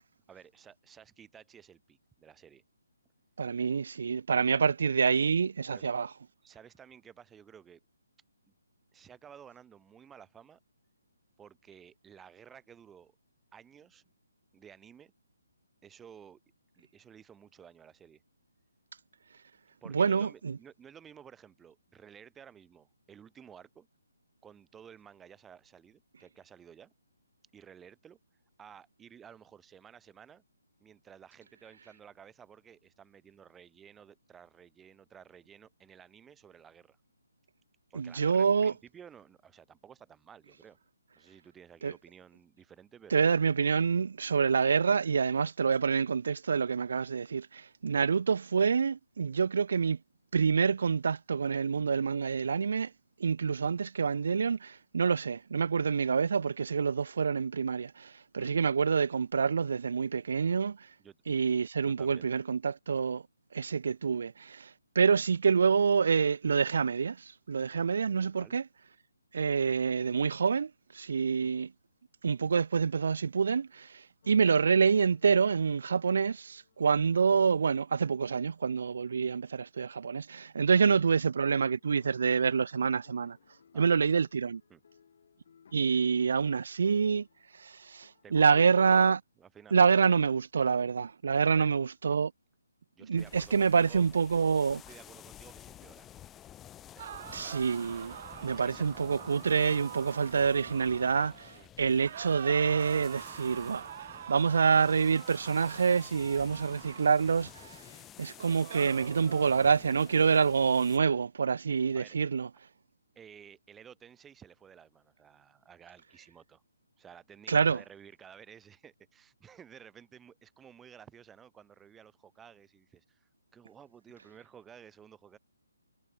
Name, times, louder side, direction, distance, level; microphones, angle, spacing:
voice 1, 0.3-2.6 5.7-5.9 6.4-7.8 8.5-8.6 8.9-10.6 11.4-13.1 13.5-14.0 14.5-15.1 15.8-16.4 16.7-18.2 19.8-23.9 24.4-26.9 27.5-28.2 28.6-30.4 30.8-37.0 37.9-40.8 41.2-43.3 58.4-58.6 61.0-61.2 61.8-62.2 68.4-68.6 71.4-71.5 83.7-83.9 84.7-84.8 88.2-89.0 89.4-90.2 91.5-91.7 92.9-94.0 94.7-96.3 96.9-97.6 98.6-98.9 101.6-101.7 111.9-112.2 113.1-116.6 117.0-125.4, right 8 dB, 10° right, 1.3 m, -54 dB
voice 2, 3.4-6.1 19.9-20.5 38.0-38.7 41.8-41.9 43.1-50.0 50.3-52.9 53.2-60.9 61.3-63.2 63.5-68.6 69.3-71.7 72.2-83.4 83.7-84.6 85.7-87.3 87.5-89.2 89.7-92.3 93.1-94.8 97.3-98.2 98.4-103.9 104.3-112.5 117.5-117.8, right 6 dB, 60° right, 0.3 m, -27 dB
sound 1, 74.2-77.4 77.9-78.2 78.6-79.5 79.8-80.0 81.4-89.1, left 7 dB, 55° left, 4.0 m, -65 dB
sound 2, 93.2-111.0, left 11 dB, 10° left, 3.2 m, -52 dB
sound 3, 97.0-101.6 102.0-107.8 108.4-109.8, right 10 dB, 40° right, 1.2 m, -45 dB
hypercardioid pair, 155°, 0 cm